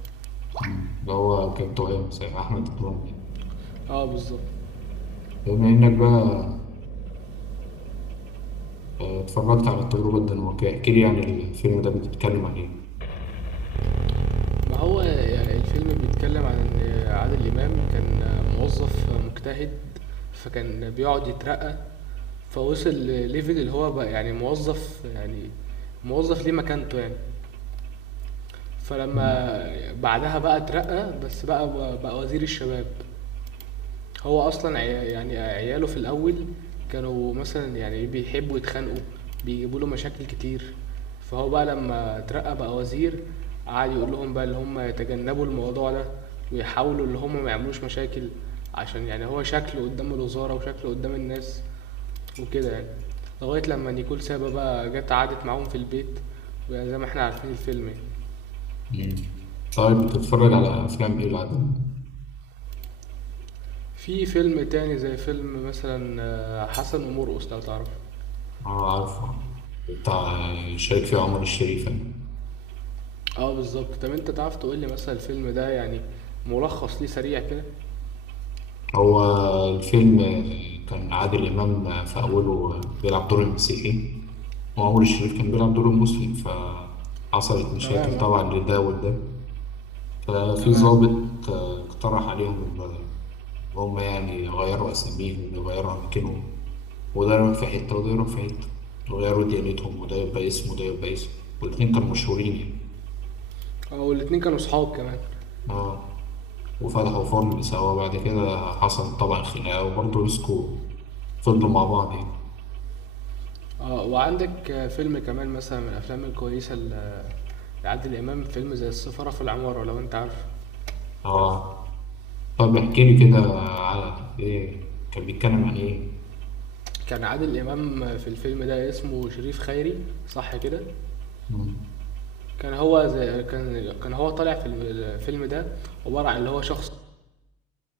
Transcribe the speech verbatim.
اللي هو كان توأم زي أحمد الطويل. اه بالظبط. بما إنك بقى آه، اتفرجت على التجربة الدنماركية، احكي لي يعني الفيلم ده بيتكلم عن إيه؟ ما هو يعني الفيلم بيتكلم عن ان عادل امام كان موظف مجتهد، فكان بيقعد يترقى، فوصل لليفل اللي هو بقى يعني موظف، يعني موظف ليه مكانته يعني. فلما بعدها بقى اترقى، بس بقى بقى وزير الشباب. هو اصلا عي- يعني عياله في الاول كانوا مثلا يعني بيحبوا يتخانقوا، بيجيبوا له مشاكل كتير. فهو بقى لما اترقى بقى وزير، قعد يقول لهم بقى اللي هم يتجنبوا الموضوع ده، ويحاولوا اللي هم ما يعملوش مشاكل، عشان يعني هو شكله قدام الوزارة وشكله قدام الناس وكده يعني. لغاية لما نيكول سابا بقى جت قعدت معاهم في البيت، وزي ما احنا عارفين الفيلم يعني. مم. طيب بتتفرج على أفلام إيه بعد؟ في فيلم تاني زي فيلم مثلا آه، حسن ومرقص، لو تعرف. اه عارفه، بتاع شارك فيه عمر الشريف يعني. اه بالظبط. طب انت تعرف تقول لي مثلا الفيلم ده يعني ملخص ليه سريع كده؟ هو الفيلم كان عادل إمام في أوله بيلعب دور المسيحي، وعمر الشريف كان بيلعب دور المسلم، فحصلت تمام. مشاكل اه طبعا لده وده. ففي تمام. ضابط آه، اقترح عليهم إن هم يعني يغيروا أساميهم، يغيروا أماكنهم، وده يروح في حتة وده يروح في حتة، وغيروا ديانتهم، وده يبقى اسم وده يبقى اسم، والاتنين كانوا مشهورين يعني. اه والاتنين كانوا صحاب كمان. اه، وفتحوا فرن سوا. بعد كده حصل طبعا خناقة، وبرضه مسكوا، فضلوا مع بعض يعني. اه وعندك آه، فيلم كمان مثلا من الافلام الكويسة ل- لعادل امام، فيلم زي السفارة في العمارة، لو انت عارف. اه، طب احكي لي كده على ايه، كان بيتكلم عن ايه؟ كان عادل امام في الفيلم ده اسمه شريف خيري، صح كده؟ مم. كان هو زي كان كان هو طالع في الفيلم ده عبارة عن اللي هو شخص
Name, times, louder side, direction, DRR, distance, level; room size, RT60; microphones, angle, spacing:
voice 1, 0.6-3.1 5.5-6.6 9.0-12.7 29.1-29.3 58.9-59.2 59.8-61.8 68.6-69.4 69.9-72.1 78.9-84.0 84.8-86.9 87.3-89.2 90.3-93.1 93.7-96.4 97.1-98.5 99.1-101.3 101.6-102.7 105.7-106.0 106.8-110.7 111.4-112.3 121.2-121.6 122.6-124.8 125.1-126.0 131.5-131.7, left 4 dB, 40° left, 13 dB, 3.9 m, -22 dB
sound 1, 1.7-12.4 13.0-14.5, left 8 dB, 60° left, 2.8 m, -40 dB
voice 2, 3.9-4.4 14.6-19.7 20.5-21.7 22.5-24.8 25.0-25.5 26.0-27.1 28.9-32.9 34.2-36.4 36.9-39.0 39.4-40.1 40.4-40.6 41.3-43.2 43.7-46.1 46.5-48.3 48.8-51.4 52.4-52.9 53.4-56.0 56.7-58.0 64.1-67.8 73.4-76.0 76.5-77.6 87.8-88.3 90.6-90.9 103.9-105.2 113.8-117.2 117.8-120.3 127.1-130.0 130.4-130.8 132.6-135.6 136.1-136.9, right 10 dB, 80° right, 7 dB, 2.3 m, -26 dB
sound 2, 13.7-19.2, right 6 dB, 45° right, 2.0 m, -22 dB
24.0 x 22.5 x 9.1 m, 1.0 s
cardioid pair, 110°, 17 cm